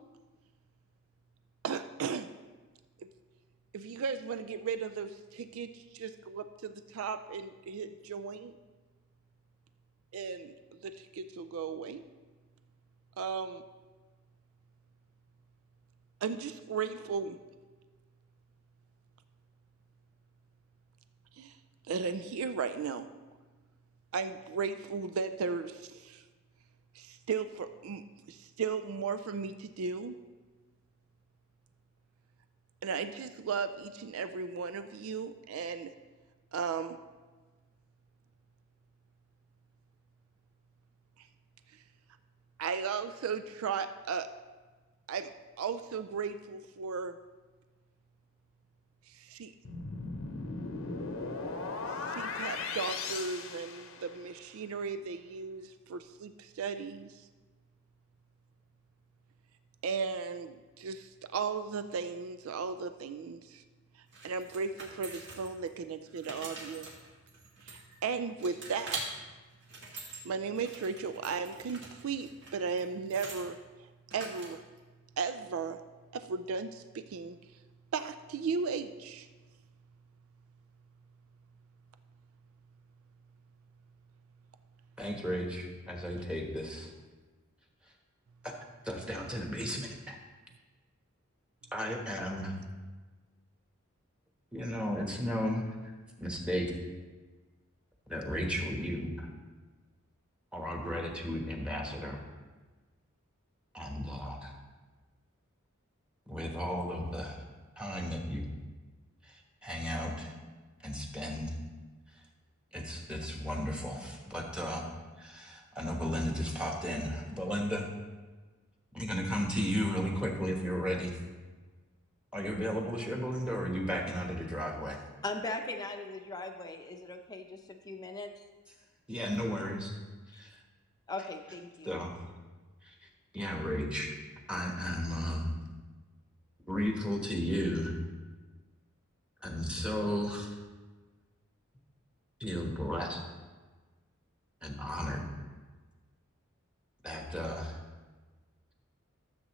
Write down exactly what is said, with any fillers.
If you guys want to get rid of those tickets, just go up to the top and hit join, and the tickets will go away. Um, I'm just grateful that I'm here right now. I'm grateful that there's still for, still more for me to do. And I just love each and every one of you, and um, I also try, uh, I'm also grateful for C CPAP doctors and the machinery they use for sleep studies, and just all the things, all the things. And I'm grateful for this phone that connects me to all of you. And with that, my name is Rachel. I am complete, but I am never, ever, ever, ever done speaking. Back to you, H. Thanks, Rach, as I take this uh, stuff down to the basement. I am, you know, it's no mistake that Rachel, you are our gratitude ambassador. And uh, with all of the time that you hang out and spend, it's it's wonderful. But uh, I know Belinda just popped in. Belinda, I'm gonna come to you really quickly if you're ready. Are you available to share, Belinda, or are you backing out of the driveway? I'm backing out of the driveway. Is it okay, just a few minutes? Yeah, no worries. Okay, thank you. So, yeah, Rach, I am uh, grateful to you and so feel blessed and honored that uh,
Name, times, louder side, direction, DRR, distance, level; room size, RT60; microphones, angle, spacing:
voice 1, 1.6-2.3 3.0-3.1 3.7-8.6 10.1-10.5 10.8-12.0 13.2-13.6 16.2-17.4 21.4-21.6 21.9-23.1 24.1-26.2 26.9-28.0 28.3-30.1 32.8-35.9 36.5-37.0 41.2-41.3 42.6-44.3 45.1-45.3 45.6-47.2 49.1-49.5 52.0-57.3 59.8-63.6 64.2-66.9 67.6-69.0 70.2-73.6 74.1-74.6 75.2-75.8 76.1-77.4 77.9-79.3, right 5 dB, 75° right, 10 dB, 0.4 m, -36 dB
sound 1, 49.6-54.4, left 4 dB, 70° left, 0.8 m, -38 dB
sound 2, 64.1-65.7 66.0-68.0 68.4-69.1 69.5-70.2 70.5-73.4 74.1-74.8, right 3 dB, 55° right, 2.1 m, -44 dB
voice 2, 85.0-86.9 88.4-88.6 88.8-90.2 91.7-92.5 94.5-95.7 96.2-96.7 98.1-99.3 100.5-102.2 103.7-104.5 106.3-107.4 107.8-108.5 109.2-110.3 110.8-111.5 112.7-114.8 115.2-117.9 118.9-121.2 122.3-125.0 129.1-130.0 130.3-130.6 131.8-132.2 132.8-133.1 133.3-134.1 134.5-135.5 136.7-138.0 139.4-140.6 142.4-143.2 144.6-145.3 147.0-147.8, equal, 5° right, 0 dB, 1.2 m, -34 dB
voice 3, 125.2-128.4 130.3-130.5 131.1-131.9, left 2 dB, 20° left, 5 dB, 0.7 m, -39 dB
14.0 x 7.5 x 3.1 m, 1.3 s
head